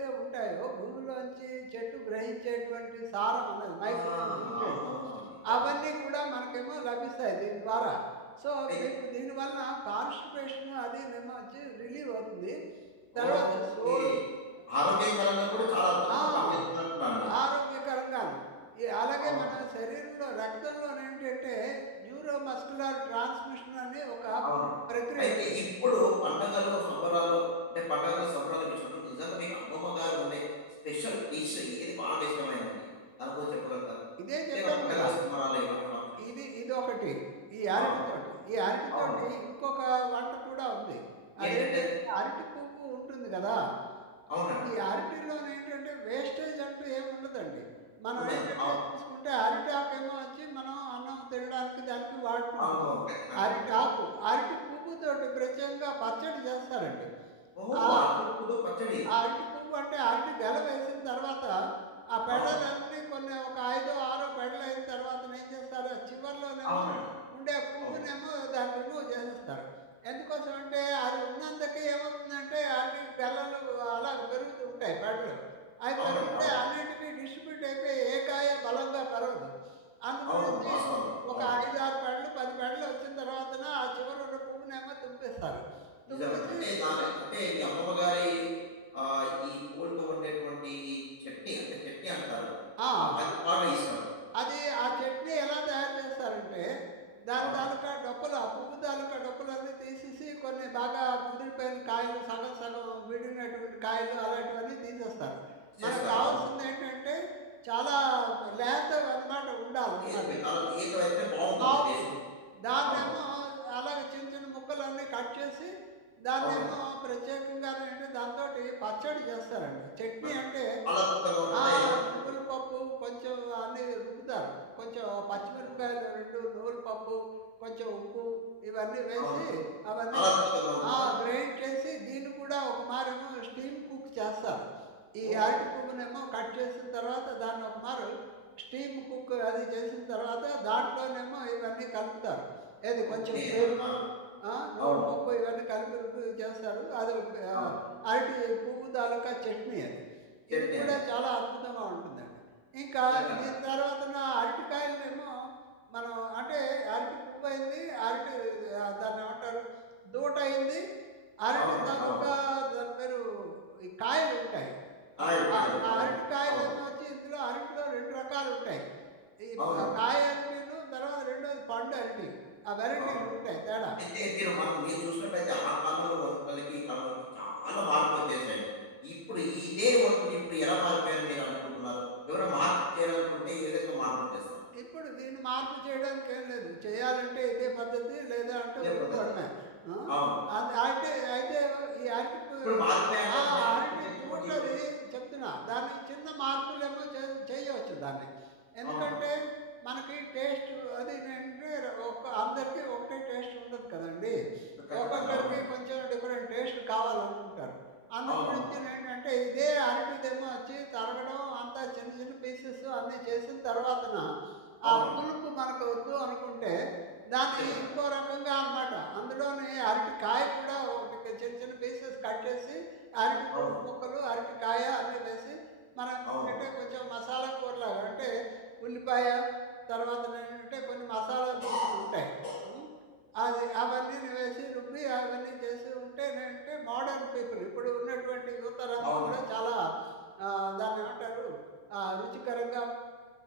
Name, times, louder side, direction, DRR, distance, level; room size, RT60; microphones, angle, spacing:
voice 1, 0.0-4.8 5.4-8.0 8.4-12.6 13.2-14.1 16.1-16.6 17.2-18.4 18.7-24.4 24.9-25.6 34.2-35.1 36.2-37.2 37.5-41.0 41.4-43.7 44.6-47.7 48.0-48.8 49.1-52.9 53.3-57.1 57.7-58.1 59.0-61.7 62.1-66.9 67.3-69.7 70.0-75.4 75.8-79.5 80.0-80.9 81.2-85.6 86.1-86.7 92.8-93.2 94.3-96.8 97.2-105.4 105.8-107.3 107.6-110.4 111.5-112.2 112.5-115.8 116.2-120.8 121.5-127.3 127.6-130.3 130.8-134.7 135.1-138.2 138.7-142.4 142.8-144.1 144.4-147.7 148.0-150.0 150.5-152.3 152.7-155.5 155.9-159.6 160.0-160.9 161.4-164.7 165.2-168.9 169.4-172.3 172.6-174.0 184.7-189.5 189.8-190.1 190.5-192.8 193.2-198.3 198.7-199.5 199.8-207.8 208.1-214.5 214.8-216.9 217.3-222.8 223.1-225.6 226.0-226.2 226.5-228.4 228.8-229.4 229.9-232.3 232.7-232.9 233.3-239.9 240.4-241.6 241.9-242.9, right 4 dB, 80° right, 3 dB, 3.2 m, -34 dB
voice 2, 3.8-5.6 8.7-8.8 13.1-13.5 13.8-14.2 14.7-17.3 19.2-19.5 24.4-24.7 25.2-27.5 27.7-30.4 30.8-32.9 33.2-34.0 34.5-36.2 37.8-37.9 38.9-39.2 41.4-41.9 44.3-44.6 48.2-48.8 52.6-53.4 57.6-58.1 58.4-59.0 62.3-62.5 66.6-67.1 67.8-67.9 76.0-76.5 80.2-81.5 86.1-88.5 88.9-91.0 91.4-92.5 93.0-94.1 97.4-97.6 105.8-106.4 110.0-111.9 112.9-113.0 116.4-116.6 120.8-121.9 125.3-125.8 129.2-129.4 130.1-131.1 135.2-135.4 143.1-144.0 144.8-145.1 147.5-147.7 150.5-150.9 153.1-153.4 161.5-162.2 165.2-166.1 166.5-166.7 169.6-169.9 173.0-173.2 174.1-178.7 179.0-184.6 188.8-189.2 190.1-190.3 192.6-193.7 194.3-194.7 198.8-199.1 204.9-205.6 208.3-208.7 214.8-215.1 217.6-217.8 223.5-223.7 226.2-226.6 231.6-232.1 232.4-232.5 239.0-239.3, left 1 dB, 60° left, -8 dB, 2.0 m, -31 dB
13.5 x 4.8 x 5.0 m, 1.5 s
omnidirectional pair, 5.5 m